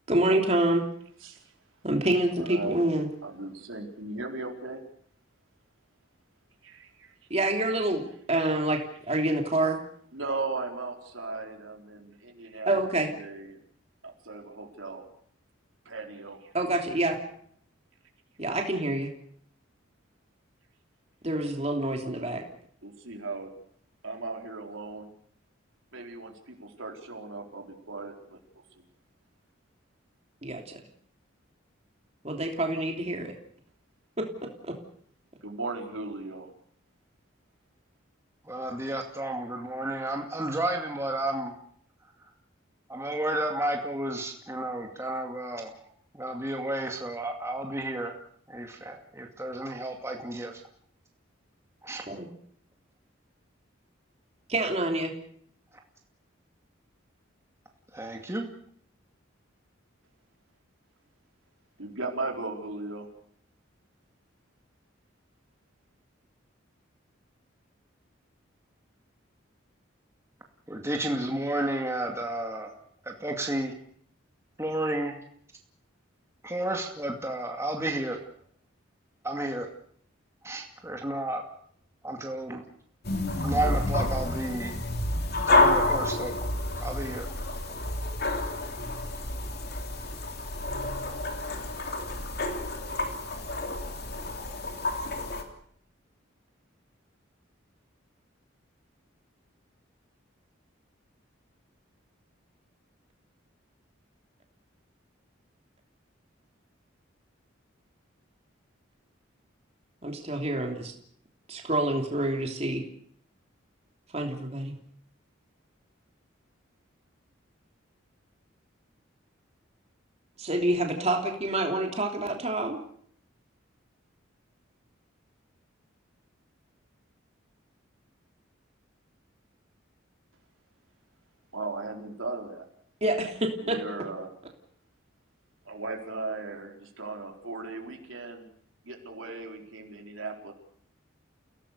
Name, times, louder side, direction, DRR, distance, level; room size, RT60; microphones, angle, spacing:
voice 1, 0.1-0.9 1.8-3.1 7.3-8.8 9.1-9.8 12.7-13.1 16.5-17.2 18.4-19.1 21.2-22.4 30.4-30.6 32.2-33.4 34.2-34.8 52.1-52.3 54.5-55.1 110.0-110.9 111.5-112.8 114.1-114.7 120.4-122.8 133.0-133.8, right 1 dB, 30° right, 2 dB, 3.1 m, -27 dB
voice 2, 2.4-2.8 3.2-4.8 6.6-7.1 10.1-12.9 13.2-13.7 14.0-15.1 15.8-16.5 22.1-22.4 22.8-23.5 24.0-25.1 25.9-28.4 28.8-28.9 35.4-36.5 61.8-63.1 131.5-132.7 133.6-134.3 135.6-138.4 138.8-140.5, right 3 dB, 80° right, 2 dB, 4.4 m, -37 dB
voice 3, 38.5-41.5 42.9-45.7 46.1-48.1 48.5-50.5 51.8-52.1 57.9-58.5 70.7-72.7 73.0-73.7 74.6-75.1 76.4-78.2 79.2-79.7 80.4-81.4 82.0-82.6 83.4-84.7 85.5-86.4 86.8-87.3, right 1 dB, 15° right, 2 dB, 2.4 m, -32 dB
sound 1, 83.0-95.4, left 2 dB, 50° left, 3.2 m, -29 dB
29.5 x 17.5 x 6.7 m, 0.64 s
head